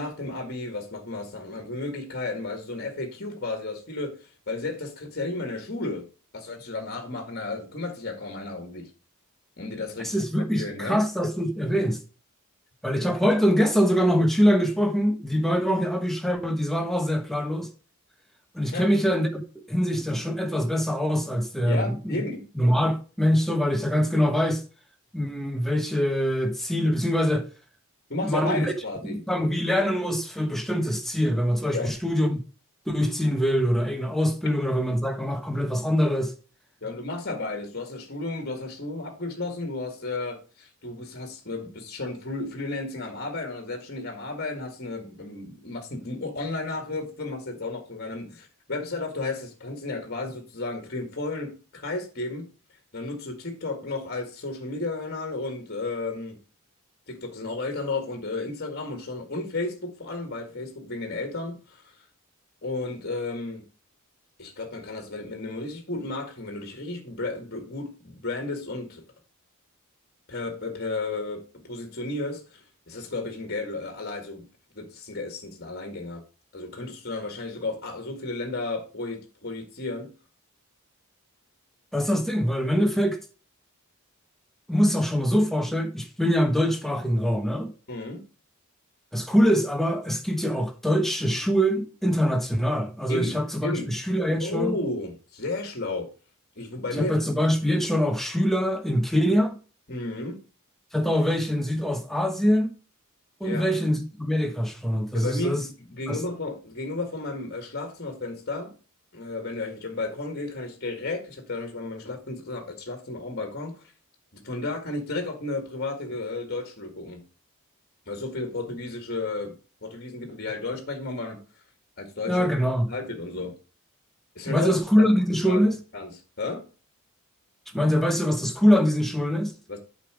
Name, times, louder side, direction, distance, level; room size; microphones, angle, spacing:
voice 1, 0.0-6.1 6.3-8.9 9.6-10.2 10.5-11.0 18.7-18.9 21.6-22.4 28.1-29.2 31.7-31.9 36.8-52.5 52.9-56.4 57.1-61.9 62.6-63.6 64.4-69.0 70.3-74.5 74.7-76.2 76.5-80.1 87.9-88.2 93.1-93.9 94.4-96.1 96.5-97.2 99.9-100.4 103.4-103.7 105.1-108.7 109.1-113.9 114.3-117.2 118.1-119.5 119.8-121.4 122.0-122.5 122.9-123.5 124.3-125.1 125.4-126.6 129.7-129.8, left 2 dB, 45° left, 1.8 m, -33 dB
voice 2, 10.0-12.0 12.8-17.7 18.5-19.4 19.7-22.2 22.6-24.6 25.1-27.5 28.2-28.7 29.0-32.4 32.9-36.3 81.9-83.2 84.7-87.7 89.1-94.7 97.0-99.6 100.9-102.7 103.4-105.6 106.1-106.2 122.3-122.9 124.5-125.8 127.7-129.5, equal, ahead, 1.1 m, -24 dB
8.3 x 5.3 x 4.9 m
head